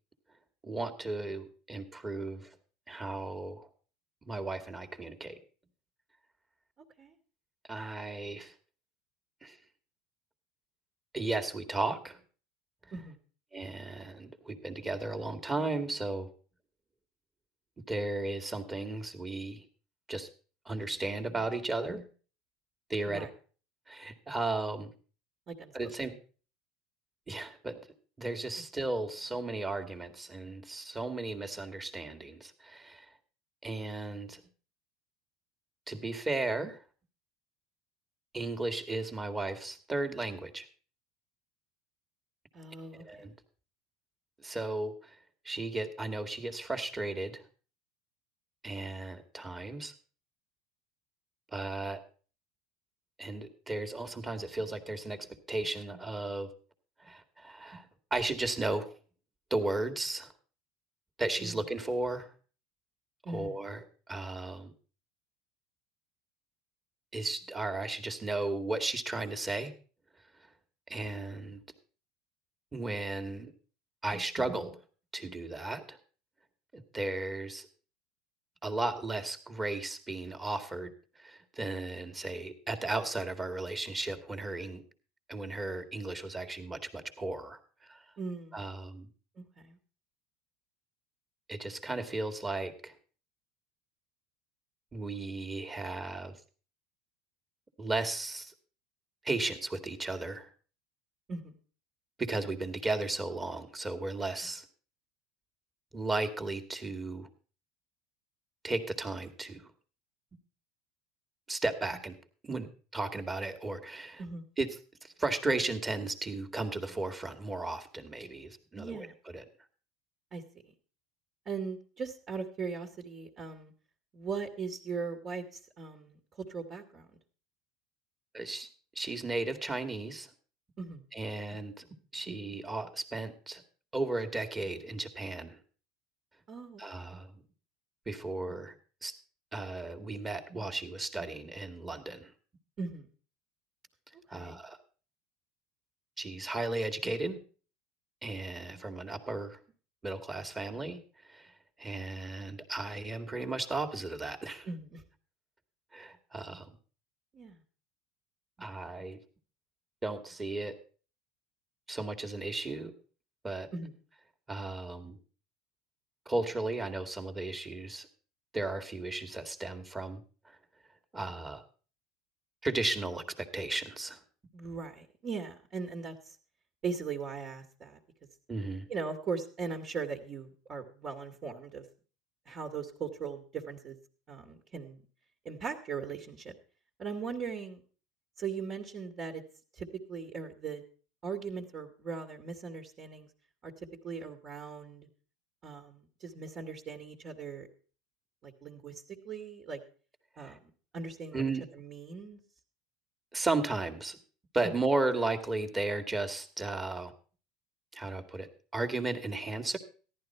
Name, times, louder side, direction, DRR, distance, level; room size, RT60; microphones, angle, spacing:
voice 1, 0.6-2.6 2.9-3.7 4.3-5.4 7.7-8.5 9.4-9.6 11.1-12.2 13.5-16.3 17.9-19.7 20.1-20.3 20.7-22.1 22.9-23.3 23.9-24.9 25.7-26.1 27.3-27.8 28.2-33.1 33.6-34.4 35.9-36.8 38.3-40.7 42.9-43.3 44.4-45.2 45.4-47.4 48.6-49.9 51.5-52.0 53.2-56.5 57.0-58.9 59.5-60.3 61.2-62.3 63.3-63.8 64.1-64.7 67.1-69.7 70.9-71.6 72.7-73.5 74.0-74.8 75.1-76.0 76.7-77.7 78.6-84.8 85.3-88.0 88.5-89.1 91.5-92.9 94.9-96.4 97.8-98.5 99.2-100.5 102.2-104.6 105.9-107.3 108.6-109.7 111.5-112.2 112.4-112.7 112.9-114.2 114.6-114.7 115.0-119.1 119.3-119.4 128.3-128.7 129.0-130.3 131.1-131.9 132.1-133.6 133.9-135.6 136.8-137.4 138.1-138.7 139.0-139.1 139.5-142.3 144.3-144.8 146.2-147.4 148.2-149.6 150.0-151.5 151.8-154.7 155.9-156.7 158.6-159.2 160.0-160.8 161.9-162.9 163.4-163.7 164.5-165.2 166.3-168.1 168.5-170.6 171.1-171.6 172.6-174.2 178.5-178.9 200.4-200.6 201.3-201.7 203.3-204.2 204.5-207.1 207.9-209.8, right 2 dB, 20° right, 8 dB, 2.1 m, -35 dB
voice 2, 42.5-43.0 61.4-61.6 63.2-63.6 88.2-88.6 89.4-89.8 101.3-101.6 114.2-114.4 118.7-119.1 120.3-120.7 121.5-123.7 124.1-126.2 126.5-127.1 130.8-131.0 136.5-137.0 142.8-143.1 144.3-144.6 154.7-155.0 157.3-157.6 163.7-163.9 174.5-176.4 176.8-178.0 178.9-181.9 182.5-184.0 184.3-185.0 185.4-186.5 187.0-187.8 188.4-189.4 189.7-190.8 191.2-193.3 193.6-193.7 194.0-195.1 195.6-197.7 198.4-199.8 200.4-200.6 200.9-201.4 201.8-202.4 204.6-204.7, right 5 dB, 40° right, 4 dB, 2.2 m, -39 dB
14.5 x 11.0 x 4.5 m, 0.38 s
supercardioid pair, 100°, 0 cm